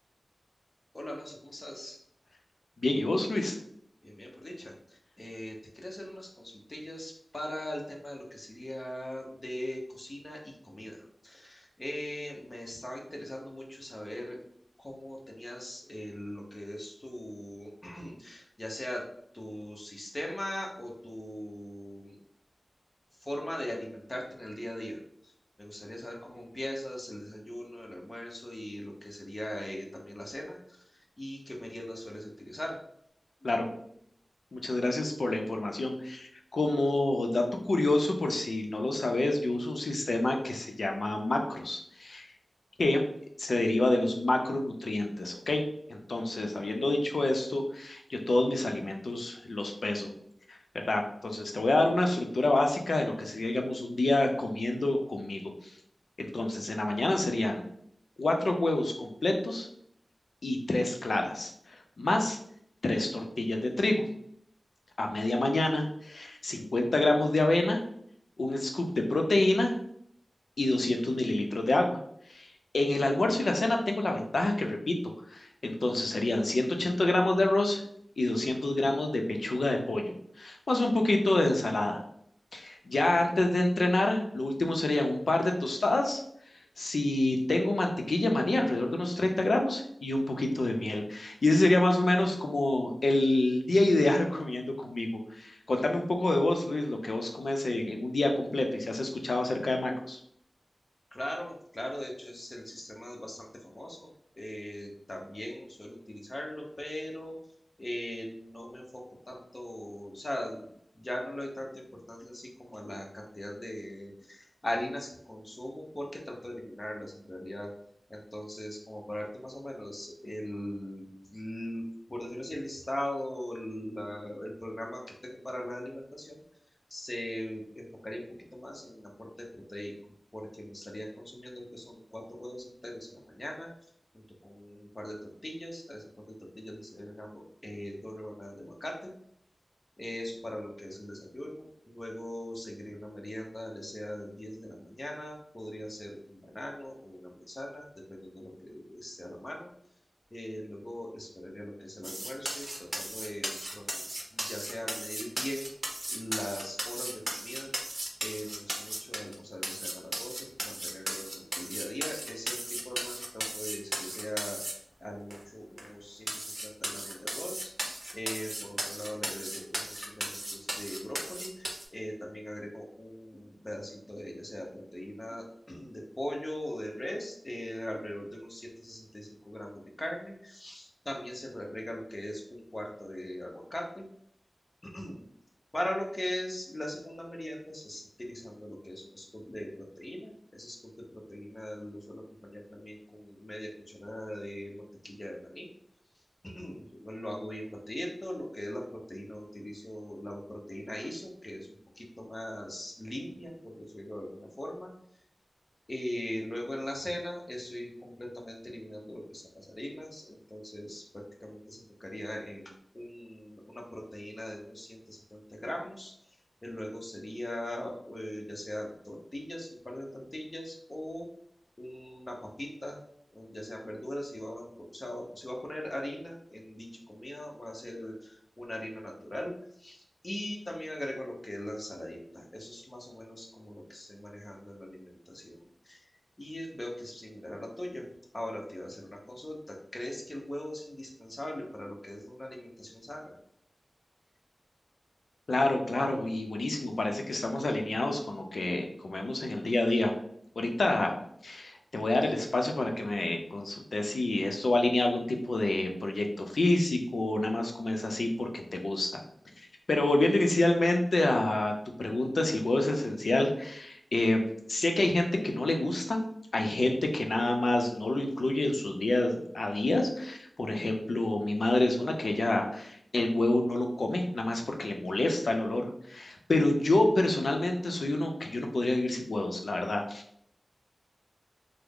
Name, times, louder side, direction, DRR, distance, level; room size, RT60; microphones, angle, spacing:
voice 1, 0.9-2.0 4.0-4.7 5.2-5.5 5.8-10.4 10.7-11.0 11.2-14.4 14.8-19.0 19.3-22.2 23.3-25.0 25.6-30.6 31.2-32.8 101.1-103.5 103.7-104.1 104.4-107.4 107.8-108.8 109.3-110.7 111.0-114.1 114.6-117.7 118.1-121.8 122.1-126.4 126.9-128.2 128.5-129.3 129.5-129.9 130.3-133.7 134.4-135.2 135.4-138.9 140.0-147.8 148.1-149.7 150.3-152.6 152.9-154.0 154.3-155.7 156.1-157.7 158.2-162.6 162.8-164.6 165.0-167.7 168.1-171.5 171.9-184.0 184.9-185.2 185.7-190.3 190.6-190.8 191.1-193.7 194.0-195.6 196.5-201.7 202.0-204.9 205.9-209.4 209.7-211.0 211.4-216.1 216.6-221.2 221.8-223.0 223.3-224.7 224.9-228.1 228.6-229.5 229.8-230.0 230.2-235.6 235.9-236.0 236.4-238.0 238.3-239.6 239.9-243.3, left 1 dB, 35° left, 0 dB, 0.8 m, -40 dB
voice 2, 2.8-3.6 33.4-33.7 34.5-42.3 42.8-43.0 43.4-45.6 45.9-50.1 50.5-55.7 56.2-57.7 58.2-59.7 60.4-62.4 62.8-64.0 65.0-67.8 68.4-69.7 70.6-72.0 72.3-72.5 72.7-74.9 75.3-77.8 78.2-82.0 82.5-86.2 86.8-100.2 245.5-250.1 250.6-251.2 251.4-259.2 259.6-261.7 262.0-266.2 266.5-280.4, left 2 dB, 90° left, 3 dB, 0.5 m, -28 dB
sound 1, 152.0-159.3 159.6-164.7 165.3-165.4 165.8-165.9 166.3-171.9, right 1 dB, 30° right, 0.7 m, -36 dB
3.4 x 2.0 x 3.5 m, 0.68 s
wide cardioid pair, 70°, 0 cm